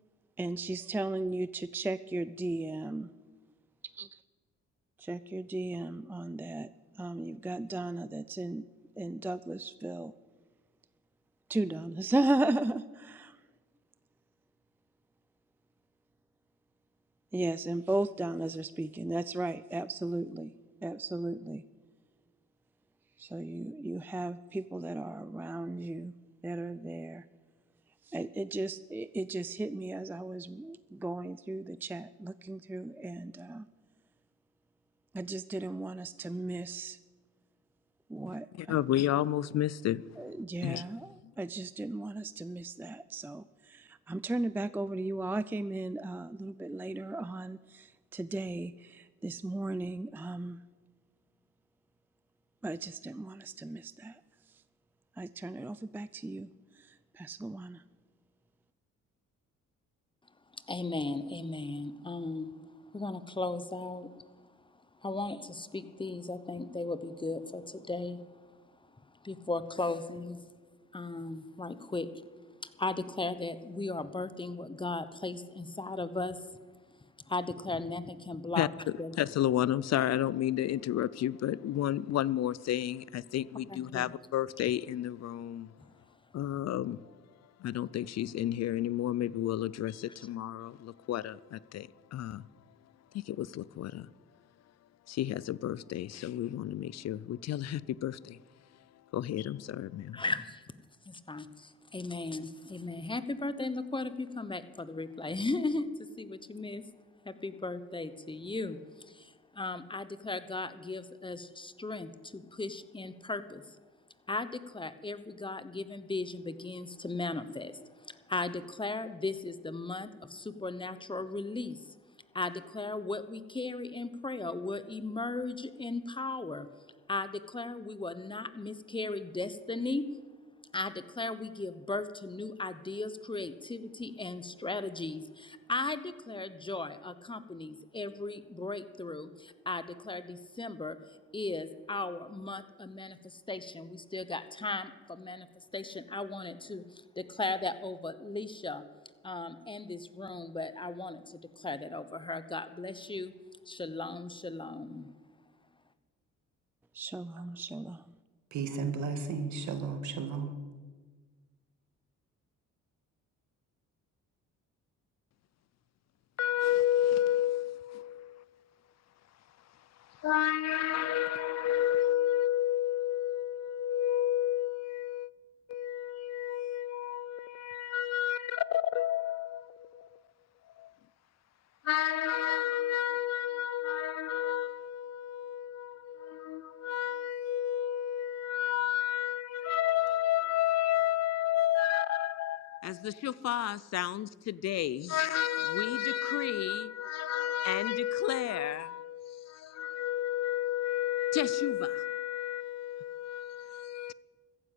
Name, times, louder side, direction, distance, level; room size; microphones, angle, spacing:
voice 1, 0.4-3.1 3.9-4.2 5.0-6.7 6.9-8.7 9.0-10.1 11.5-13.4 17.3-20.5 20.8-21.6 23.2-26.2 26.4-27.3 28.0-33.7 35.1-37.0 38.1-38.8 40.2-50.6 52.6-54.2 54.5-54.6 55.2-57.8 156.9-158.1, right 2 dB, 5° right, 0.4 m, -36 dB
voice 2, 38.6-40.0 40.6-40.8 78.6-78.7 79.2-85.7 86.3-87.0 87.6-92.4 93.1-94.1 95.1-98.4 99.1-100.2 166.4-168.4 170.2-175.3 175.7-180.1 180.8-180.9 181.8-204.1, left 12 dB, 60° left, 0.5 m, -31 dB
voice 3, 60.7-62.5 62.9-64.1 65.0-68.2 69.2-70.4 70.9-72.1 72.6-76.4 77.3-78.7 79.0-79.2 83.7-84.1 85.8-85.9 100.1-100.6 101.1-105.9 106.2-106.8 107.2-113.8 114.3-121.9 122.3-126.7 127.1-130.0 130.7-141.0 141.3-145.5 145.7-148.8 149.2-153.3 153.7-155.1, left 3 dB, 15° left, 1.0 m, -37 dB
voice 4, 158.5-160.6, right 5 dB, 75° right, 1.8 m, -34 dB
14.5 x 10.0 x 8.3 m
cardioid pair, 90°, 30 cm